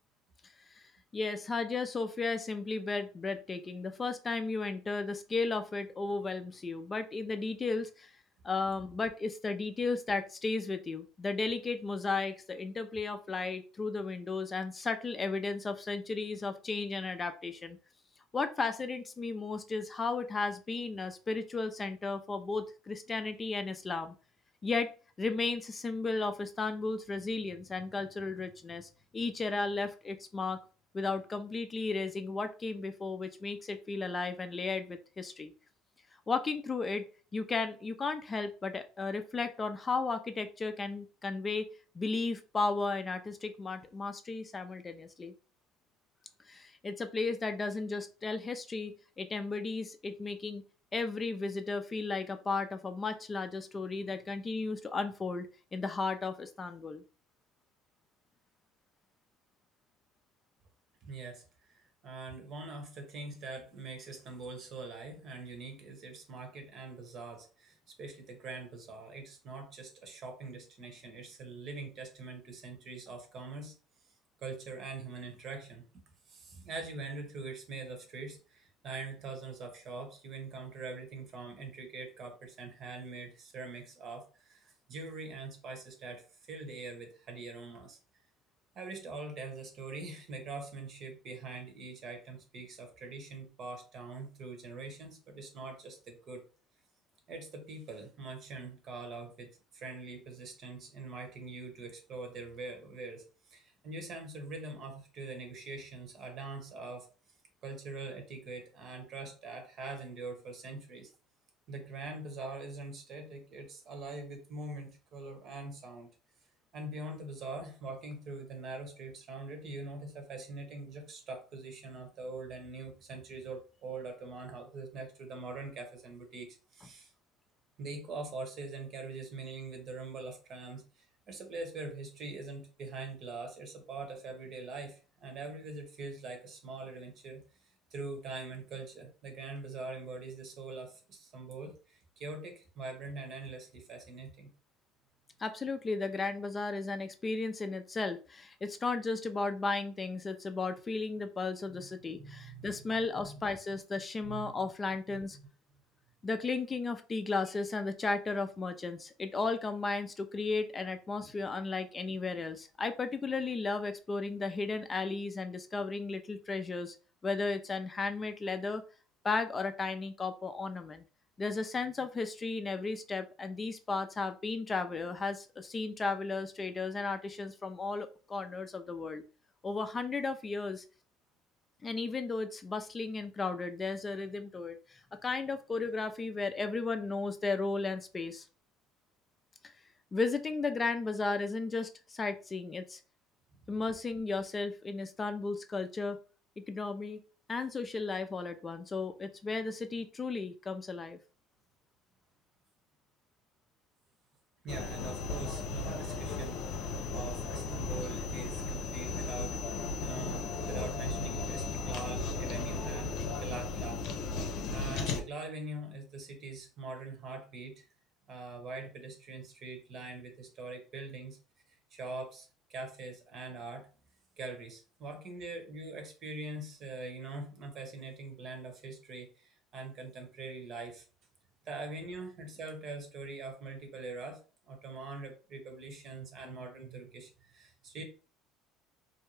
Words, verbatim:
Yes, Hagia Sophia is simply breath- breathtaking. The first time you enter, the scale of it overwhelms you. But in the details, um, but it's the details that stays with you. The delicate mosaics, the interplay of light through the windows, and subtle evidence of centuries of change and adaptation. What fascinates me most is how it has been a spiritual center for both Christianity and Islam, yet remains a symbol of Istanbul's resilience and cultural richness. Each era left its mark without completely erasing what came before, which makes it feel alive and layered with history. Walking through it, you can you can't help but uh, reflect on how architecture can convey belief, power, and artistic ma- mastery simultaneously. It's a place that doesn't just tell history, it embodies it, making every visitor feel like a part of a much larger story that continues to unfold in the heart of Istanbul. Yes. And one of the things that makes Istanbul so alive and unique is its market and bazaars, especially the Grand Bazaar. It's not just a shopping destination, it's a living testament to centuries of commerce, culture, and human interaction. As you wander through its maze of streets, lined with thousands of shops, you encounter everything from intricate carpets and handmade ceramics of jewelry and spices that fill the air with heady aromas. Every stall tells a story. The craftsmanship behind each item speaks of tradition passed down through generations, but it's not just the good. It's the people. Merchants call out with friendly persistence, inviting you to explore their wa- wares. And you sense a rhythm of to the negotiations, a dance of cultural etiquette and trust that has endured for centuries. The Grand Bazaar isn't static, it's alive with movement, color, and sound. And beyond the bazaar, walking through the narrow streets around it, you notice a fascinating juxtaposition of the old and new centuries old, old Ottoman houses next to the modern cafes and boutiques. The echo of horses and carriages mingling with the rumble of trams. It's a place where history isn't behind glass, it's a part of everyday life, and every visit feels like a small adventure through time and culture. The Grand Bazaar embodies the soul of Istanbul, chaotic, vibrant, and endlessly fascinating. Absolutely, the Grand Bazaar is an experience in itself. It's not just about buying things, it's about feeling the pulse of the city. The smell of spices, the shimmer of lanterns, the clinking of tea glasses, and the chatter of merchants. It all combines to create an atmosphere unlike anywhere else. I particularly love exploring the hidden alleys and discovering little treasures, whether it's an handmade leather bag or a tiny copper ornament. There's a sense of history in every step, and these paths have been travel has seen travelers, traders, and artisans from all corners of the world. Over hundred of years, and even though it's bustling and crowded, there's a rhythm to it, a kind of choreography where everyone knows their role and space. Visiting the Grand Bazaar isn't just sightseeing, it's immersing yourself in Istanbul's culture, economy, and social life all at once. So it's where the city truly comes alive. Yeah, and of course, no discussion of Istanbul is complete without uh, without mentioning of Istiklal Avenue and Kalat Plaza. Uh, Istiklal Avenue is the city's modern heartbeat, a wide pedestrian street lined with historic buildings, shops, cafes, and art galleries. Walking there, you experience, uh, you know, a fascinating blend of history and contemporary life. The avenue itself tells story of multiple eras, Ottoman rep- republications and modern Turkish street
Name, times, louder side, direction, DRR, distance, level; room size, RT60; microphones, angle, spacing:
voice 1, 0.4-8.1 8.4-17.8 18.3-24.1 24.6-24.9 25.2-30.6 30.9-35.5 36.3-41.7 41.9-45.3 46.5-50.6 50.9-57.0 145.4-155.4 156.2-166.9 167.2-168.8 169.2-171.0 171.4-179.2 179.6-180.8 181.8-188.5 190.1-193.0 193.7-196.2 196.7-197.2 197.5-201.2 211.8-212.2 212.6-212.9 213.3-213.4, left 3 dB, 25° left, 9 dB, 0.3 m, -35 dB
voice 2, 61.0-73.7 74.4-75.8 76.3-88.0 88.7-96.4 97.3-107.1 107.6-111.1 111.7-116.1 116.7-127.1 127.8-137.4 137.9-144.5 151.7-151.9 152.1-152.7 153.2-153.4 154.2-154.5 204.6-209.6 210.0-213.1 213.4-214.0 214.7-217.9 218.3-221.4 221.7-223.9 224.4-231.0 231.6-238.0, right 3 dB, 50° right, 5 dB, 1.0 m, -43 dB
sound 1, 204.7-215.2, left 4 dB, 65° left, 0.6 m, -36 dB
2.7 x 2.1 x 3.1 m, 0.36 s
supercardioid pair, 85°, 0 cm